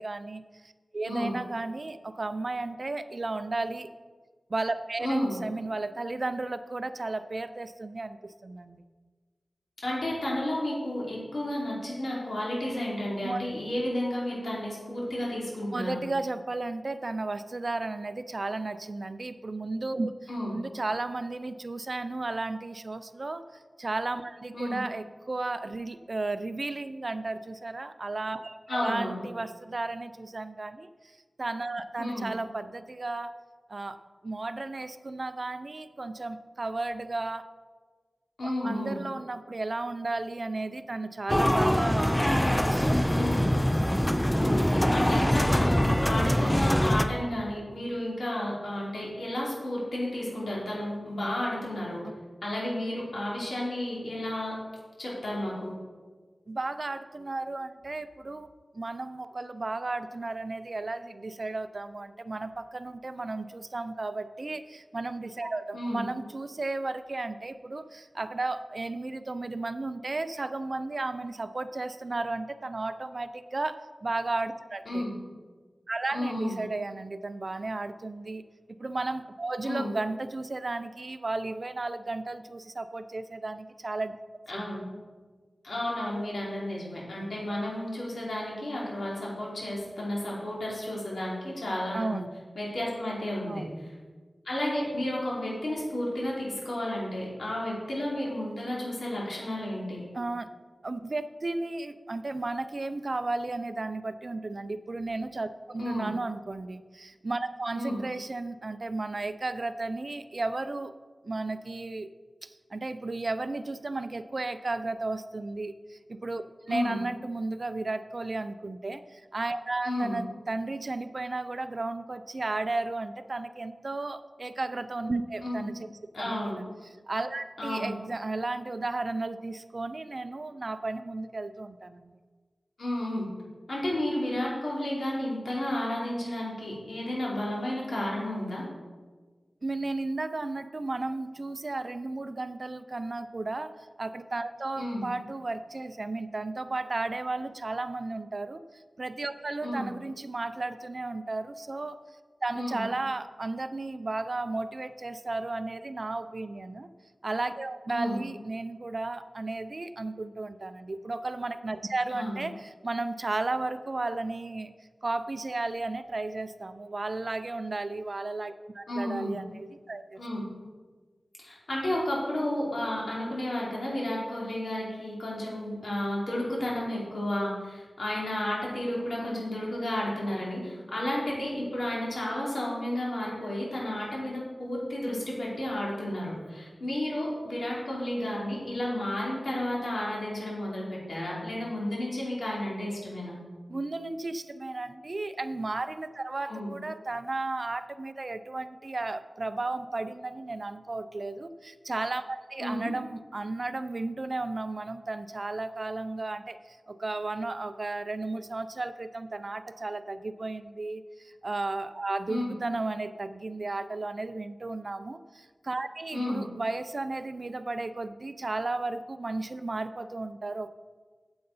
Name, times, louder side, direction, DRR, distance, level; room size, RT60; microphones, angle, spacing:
voice 1, 0.0-3.9 4.5-8.8 13.2-13.4 15.7-23.4 23.8-30.9 31.4-33.3 33.7-34.0 34.2-37.5 38.4-42.2 42.5-43.3 56.5-58.5 58.7-75.0 75.9-78.4 78.8-84.2 84.5-84.9 91.9-92.3 93.5-93.7 100.1-100.5 100.8-110.9 111.2-112.1 112.4-125.9 126.2-126.6 127.1-132.1 139.6-152.0 152.4-156.9 157.2-164.7 165.0-170.2 186.2-186.4 193.7-220.7, right 2 dB, 55° right, 11 dB, 0.5 m, -34 dB
voice 2, 5.0-5.4 9.8-16.0 20.3-20.5 24.5-24.8 28.7-29.2 32.0-32.3 38.4-39.0 43.1-43.4 44.3-52.0 52.4-54.6 55.0-55.7 65.7-66.0 74.9-75.1 76.1-76.5 79.6-79.9 84.5-84.8 85.6-92.2 92.5-93.6 94.4-100.0 105.8-106.1 107.7-108.0 116.7-117.0 119.8-120.2 125.4-125.6 126.1-126.6 127.6-127.9 132.8-133.3 133.7-138.6 144.8-145.0 149.6-149.9 152.5-152.8 157.9-158.2 162.1-162.4 168.9-169.3 170.2-170.4 171.4-193.4 196.4-196.7 202.6-202.9 212.3-212.5 216.1-216.4, left 1 dB, 85° left, -5 dB, 2.9 m, -32 dB
sound 1, 41.3-47.1, equal, 10° left, 0.4 m, -24 dB
9.2 x 7.8 x 4.1 m, 1.4 s
wide cardioid pair, 65°, 0 cm